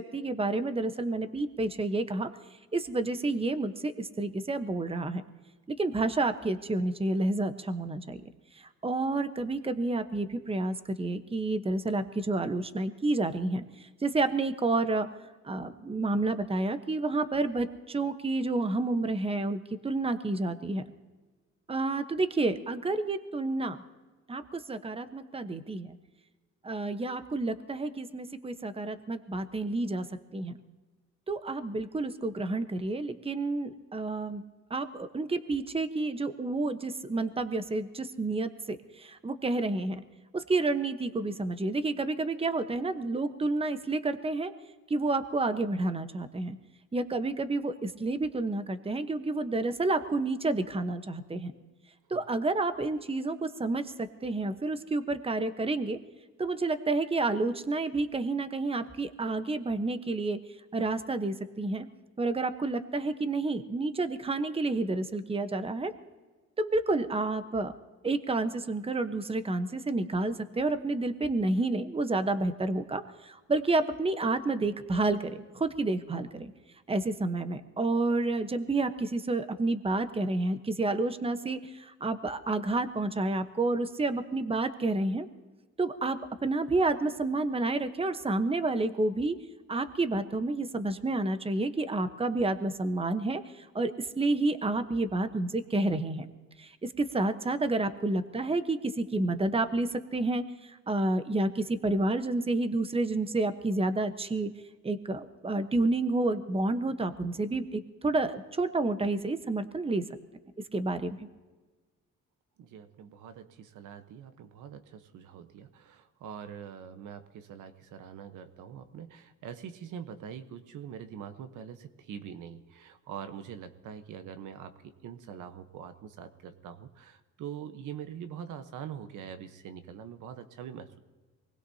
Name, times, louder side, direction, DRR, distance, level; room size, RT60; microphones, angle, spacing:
voice 1, 0.0-2.3 2.7-5.2 5.7-8.2 8.5-15.1 15.4-20.8 21.7-23.8 24.3-26.0 26.6-30.1 30.3-30.6 31.3-34.4 34.7-40.0 40.3-44.5 44.9-46.6 46.9-51.5 52.1-56.0 56.4-60.4 60.7-61.9 62.2-65.9 66.6-67.7 68.0-76.5 76.9-85.3 85.8-89.4 89.7-96.2 96.6-104.5 104.8-110.0 110.7-111.3, right 2 dB, 20° right, 10 dB, 1.1 m, -30 dB
voice 2, 112.6-131.0, right 8 dB, 85° right, 9 dB, 1.1 m, -44 dB
24.0 x 20.0 x 2.8 m, 1.3 s
cardioid pair, 90°, 30 cm